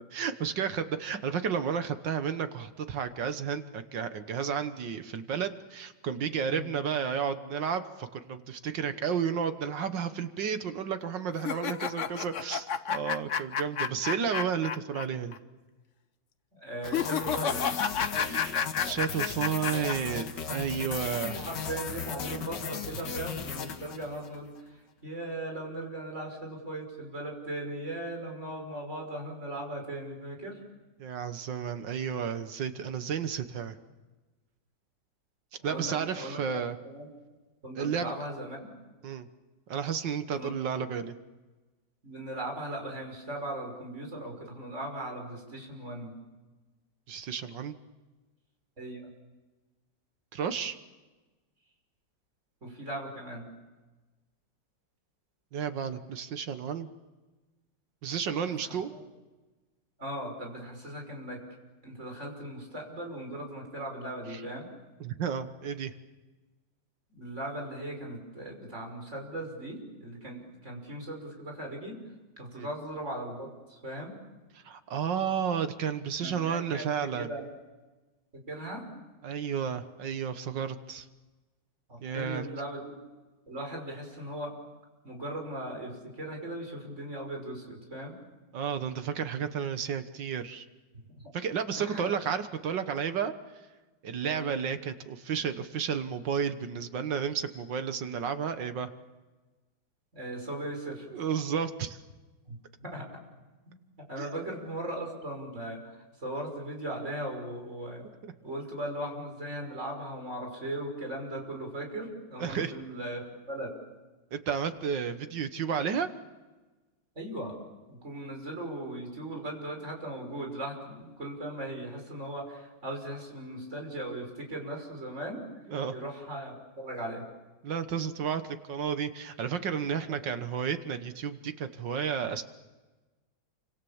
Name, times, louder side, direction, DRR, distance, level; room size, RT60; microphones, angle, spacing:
voice 1, 0.1-15.4 18.3-18.6 18.9-21.4 31.0-33.7 35.6-36.8 37.8-38.1 39.0-39.3 39.7-41.1 47.1-47.7 50.3-50.8 55.5-56.9 58.0-58.9 64.3-64.4 65.0-65.9 72.5-72.7 74.6-77.3 79.2-81.1 82.0-82.5 88.5-90.7 91.3-93.3 94.0-98.9 101.1-102.0 104.2-104.3 108.2-108.3 112.4-112.7 114.3-116.1 125.7-126.0 127.6-132.4, right 7 dB, 75° right, 10 dB, 1.9 m, -32 dB
sound 1, 11.4-15.0 15.3-15.4 16.8-19.9, left 7 dB, 50° left, 1.1 m, -30 dB
voice 2, 16.5-17.6 21.3-30.6 35.6-37.1 37.6-38.7 40.3-40.5 42.0-46.1 48.8-49.1 52.6-53.5 58.6-59.0 60.0-61.4 61.8-64.7 67.1-72.0 72.4-74.2 76.2-77.4 78.5-78.9 82.1-82.9 83.5-84.5 85.0-88.1 91.1-91.3 91.8-92.1 94.2-94.4 100.1-101.2 102.5-103.0 103.7-103.8 104.1-105.8 106.2-108.1 108.4-113.7 117.2-117.5 117.9-125.4 125.9-127.2 129.9-130.2, right 1 dB, 40° right, 1 dB, 6.2 m, -38 dB
sound 2, 16.8-24.4, left 6 dB, 70° left, 2.1 m, -37 dB
29.0 x 25.5 x 7.2 m, 1.2 s
omnidirectional pair, 2.0 m